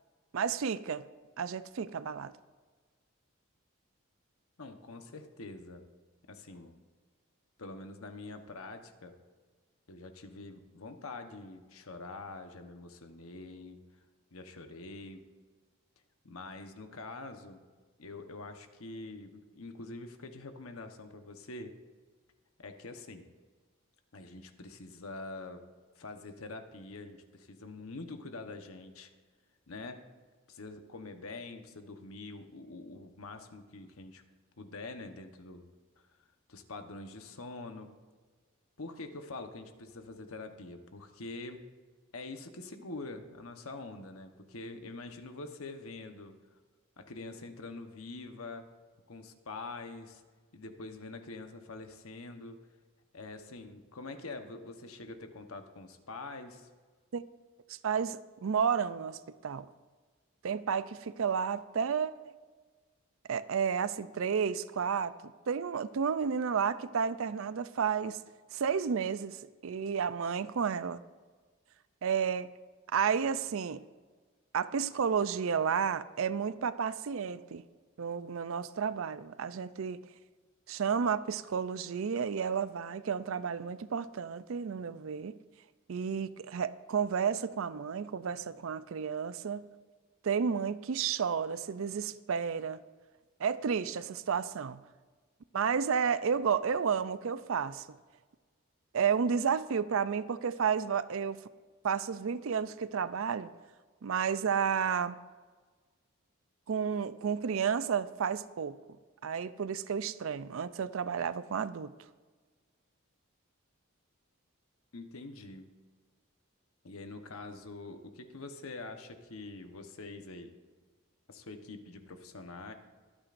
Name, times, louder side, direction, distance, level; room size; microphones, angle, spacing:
voice 1, 0.3-1.0 1.4-2.3 57.1-57.2 57.7-59.7 60.4-62.3 63.3-68.2 68.5-71.0 72.0-72.5 72.9-73.8 74.5-77.6 78.0-80.0 80.7-85.4 85.9-89.6 90.2-92.8 93.4-94.8 95.5-98.0 98.9-101.4 101.8-103.5 104.0-105.2 106.7-108.8 109.2-111.9, right 6 dB, 70° right, 0.4 m, -31 dB
voice 2, 4.6-5.9 6.3-6.8 7.6-9.2 9.9-13.8 14.3-15.3 16.2-17.6 18.0-21.8 22.6-23.3 24.1-25.6 26.0-29.1 29.7-30.0 30.5-34.2 34.6-35.7 36.0-36.1 36.5-37.9 38.8-41.6 42.1-46.3 47.0-48.7 49.1-50.2 50.5-52.6 53.1-56.7 114.9-115.7 116.8-120.5 121.3-122.7, left 3 dB, 85° left, 1.1 m, -45 dB
23.0 x 8.8 x 2.6 m
head